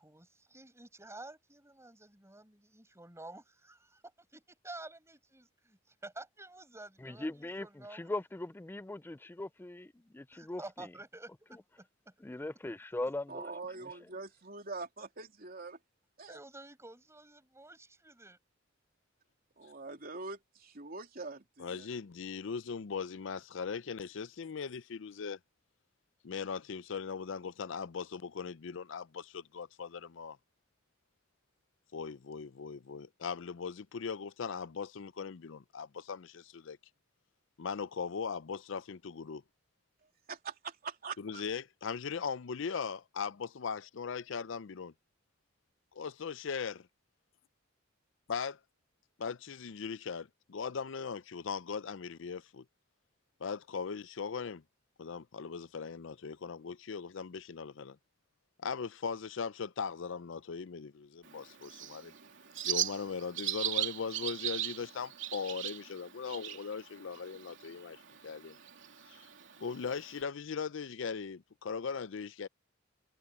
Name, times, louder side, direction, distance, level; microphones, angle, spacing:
voice 1, 0.0-8.1 10.3-12.1 16.3-18.4, right 2 dB, 15° right, 7.0 m, -50 dB
voice 2, 7.0-10.6 12.2-13.5 13.8-13.9, left 2 dB, 10° left, 0.4 m, -40 dB
voice 3, 13.3-15.8 16.2-16.4 19.6-21.9 40.3-41.4, right 4 dB, 50° right, 3.2 m, -43 dB
voice 4, 21.6-25.4 26.2-30.4 31.9-36.8 37.6-39.4 41.2-44.9 45.9-46.9 48.3-48.5 49.2-52.6 53.4-54.6 55.0-58.0 58.6-62.1 62.6-68.6 69.1-69.3 69.6-72.5, left 6 dB, 70° left, 0.5 m, -39 dB
Bird, 61.2-70.2, right 12 dB, 70° right, 3.2 m, -39 dB
head